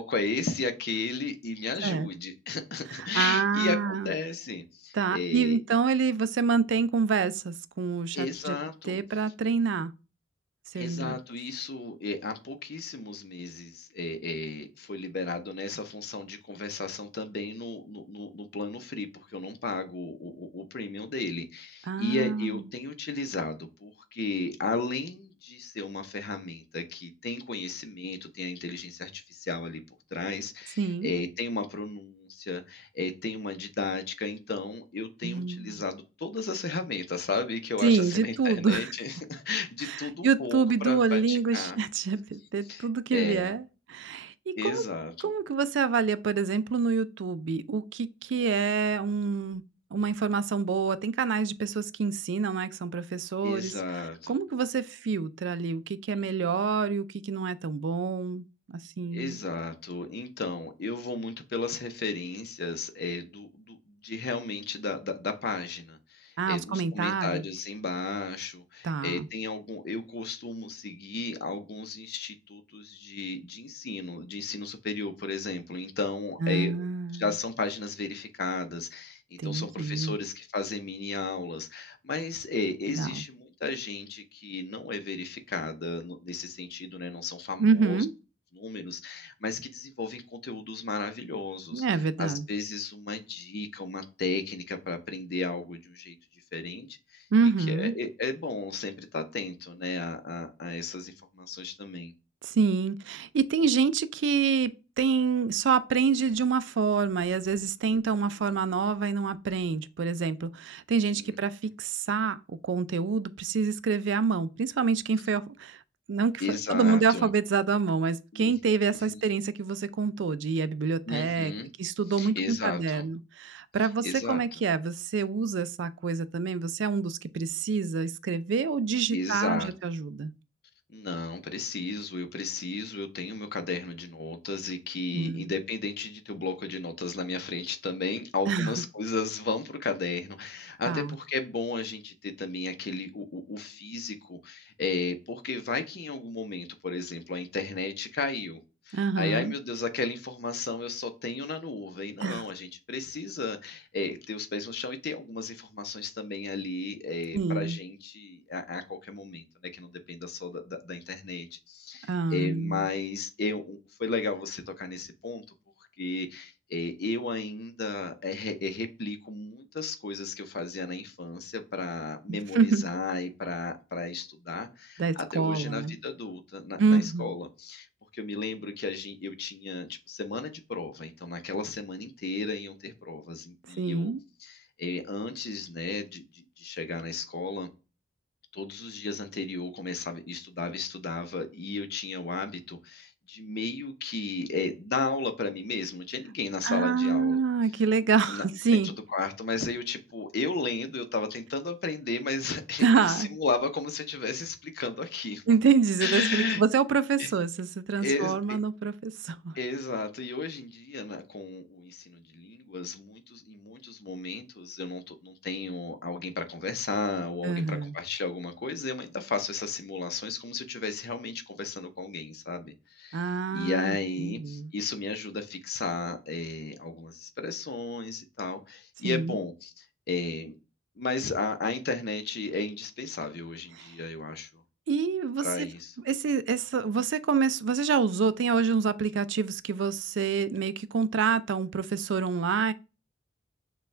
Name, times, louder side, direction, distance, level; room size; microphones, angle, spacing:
voice 1, 0.0-5.6 8.1-9.0 10.7-29.8 30.1-41.8 42.7-43.5 44.6-45.3 48.3-48.5 53.4-54.4 56.1-56.6 59.1-76.7 77.1-88.0 88.5-91.8 92.2-96.2 96.5-97.3 97.7-102.1 108.8-108.9 111.2-111.4 116.4-117.3 118.3-118.5 119.1-119.2 121.1-121.7 122.2-123.0 124.0-124.6 129.1-129.7 130.9-148.6 148.9-159.4 159.7-165.4 166.0-177.9 178.1-184.1 184.4-187.7 188.5-197.4 198.3-198.4 198.7-205.4 206.0-206.6 207.2-207.3 208.0-208.6 209.5-223.2 223.5-230.5 231.0-234.6 235.4-235.9, left 3 dB, 55° left, 0.7 m, -34 dB
voice 2, 3.0-4.1 4.9-8.6 8.9-9.9 10.7-11.1 21.9-22.6 30.8-31.1 35.2-35.8 37.8-38.9 39.8-43.6 43.9-44.8 45.2-49.6 49.9-53.7 54.3-59.4 66.4-67.4 68.8-69.3 76.4-77.2 79.4-80.1 83.0-83.1 87.6-88.1 91.7-92.4 97.3-97.9 102.4-104.7 105.0-112.4 112.7-115.8 116.1-116.4 116.7-121.5 121.8-130.3 135.1-135.5 138.5-138.7 140.9-141.1 148.9-149.5 152.2-152.5 157.3-157.8 162.1-162.9 172.3-172.8 175.0-175.9 176.8-177.3 183.8-184.2 196.6-198.9 202.8-203.3 205.5-209.5 217.4-217.9 223.1-224.7 229.0-229.4 233.8-233.9 234.9-235.7 236.1-242.7, right 5 dB, 75° right, 0.4 m, -27 dB
6.6 x 2.3 x 3.2 m
head